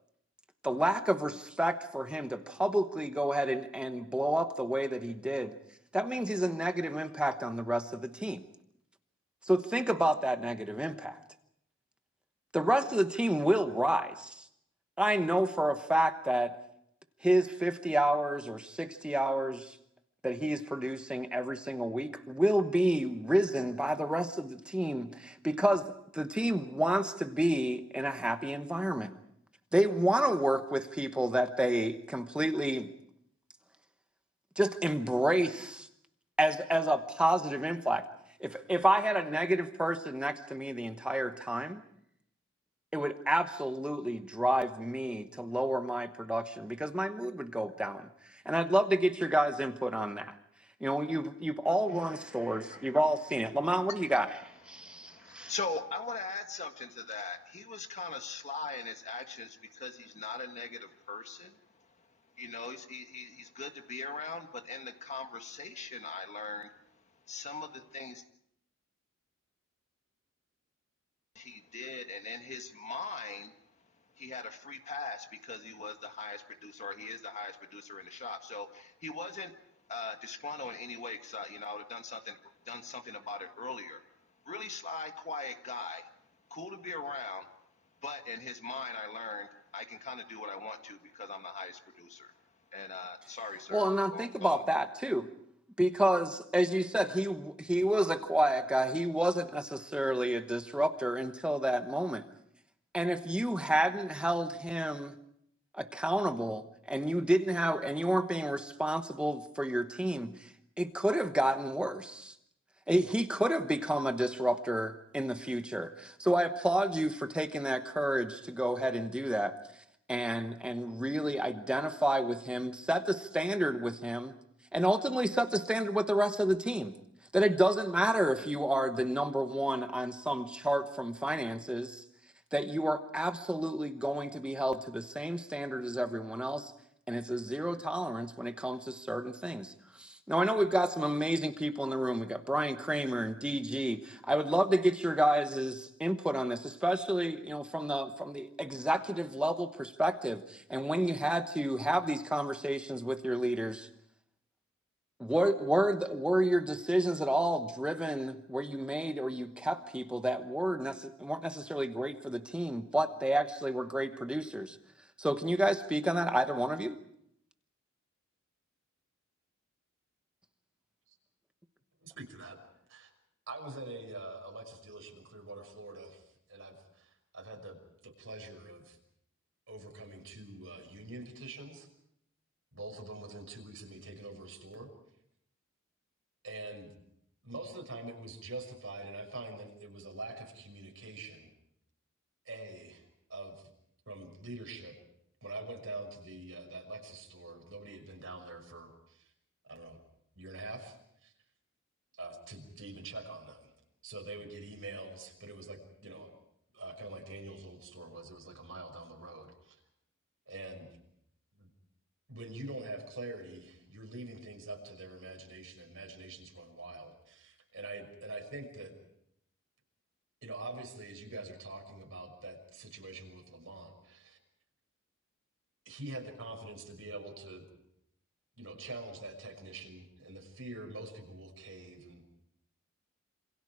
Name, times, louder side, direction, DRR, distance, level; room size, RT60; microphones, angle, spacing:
voice 1, 0.6-5.6 5.9-8.4 9.4-11.2 12.5-14.4 15.0-16.5 17.2-19.8 20.2-29.1 29.7-32.9 34.6-35.9 36.4-38.0 38.4-41.8 42.9-48.1 48.4-50.3 50.8-55.5 93.7-95.3 95.8-102.2 102.9-105.1 105.7-110.3 110.8-112.3 112.9-119.5 120.1-124.3 124.7-127.0 127.3-132.0 132.5-136.7 137.1-139.7 140.0-153.9 155.2-164.8 165.2-167.0, right 1 dB, 5° right, 7 dB, 1.1 m, -30 dB
voice 2, 52.3-53.0 54.7-61.9 62.3-66.8 67.3-68.2 71.3-73.5 74.2-79.5 79.9-82.4 82.6-84.1 84.4-86.1 86.5-87.5 88.0-92.4 92.7-94.6, left 4 dB, 35° left, 7 dB, 1.7 m, -41 dB
voice 3, 172.0-172.6 172.9-173.1 173.5-179.0 179.7-181.9 182.7-184.9 186.4-186.9 187.4-191.5 192.4-193.0 193.3-193.6 194.1-195.0 195.4-199.3 199.7-200.0 200.4-201.0 201.2-201.3 202.1-203.7 204.0-206.3 206.7-209.8 210.5-211.0 211.5-211.7 212.3-218.9 220.4-224.4 225.8-227.7 228.6-232.2, right 2 dB, 75° right, 3 dB, 6.2 m, -45 dB
28.0 x 27.0 x 5.0 m, 0.72 s
head